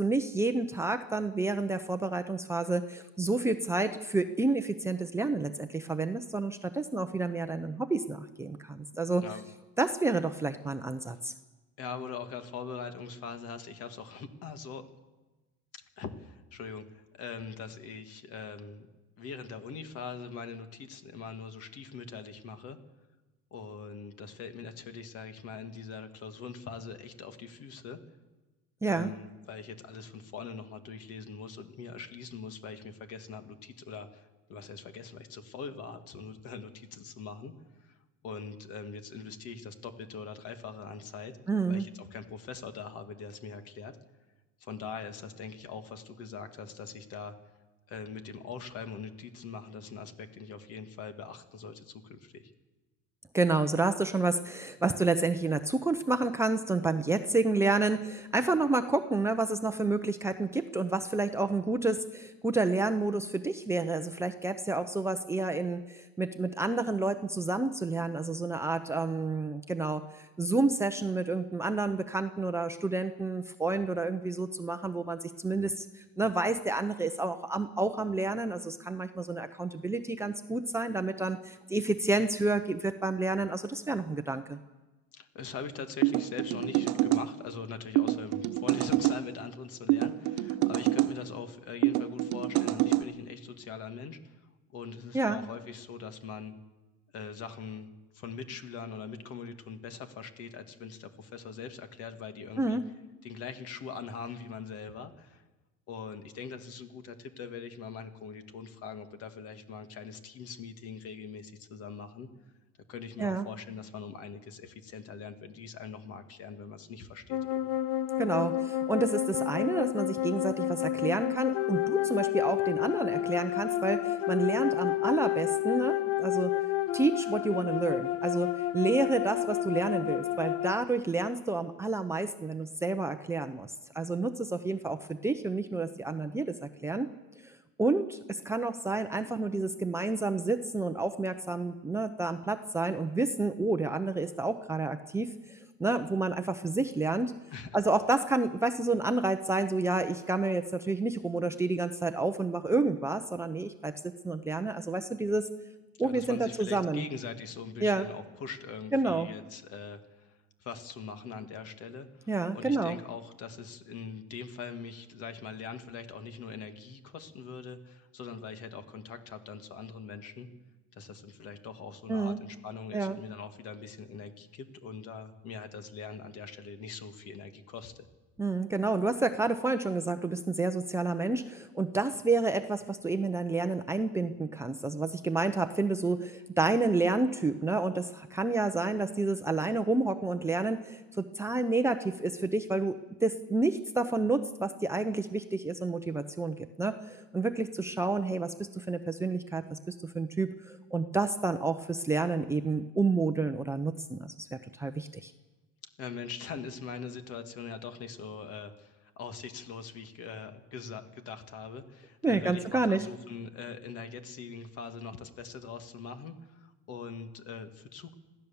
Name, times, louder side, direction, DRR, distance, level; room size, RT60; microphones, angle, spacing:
voice 1, 0.0-9.2 9.8-11.3 28.8-29.1 41.5-41.8 53.3-84.6 95.1-95.4 102.6-102.9 113.2-113.5 118.2-137.1 137.4-147.3 147.7-155.5 156.0-157.1 157.8-158.1 158.9-159.3 162.3-163.0 172.1-172.4 172.9-173.2 178.4-205.3 212.2-213.0, right 3 dB, 10° right, 7 dB, 0.7 m, -30 dB
voice 2, 9.2-9.5 11.8-14.8 16.0-18.9 19.2-22.8 23.5-28.0 28.9-37.5 37.8-38.0 38.2-41.3 41.7-43.9 44.6-47.3 47.9-52.5 85.1-94.4 94.7-96.6 97.1-102.8 103.2-105.4 105.9-112.3 112.9-117.7 147.5-147.8 156.0-170.5 170.9-178.1 206.0-218.1, left 6 dB, 50° left, 8 dB, 2.0 m, -42 dB
sound 1, 86.0-87.3 88.0-89.2 89.9-91.1 91.8-93.0, right 16 dB, 80° right, 1.1 m, -27 dB
sound 2, 117.3-130.7, left 14 dB, 75° left, 1.0 m, -30 dB
26.5 x 15.5 x 7.2 m, 1.1 s
cardioid pair, 145°, 31 cm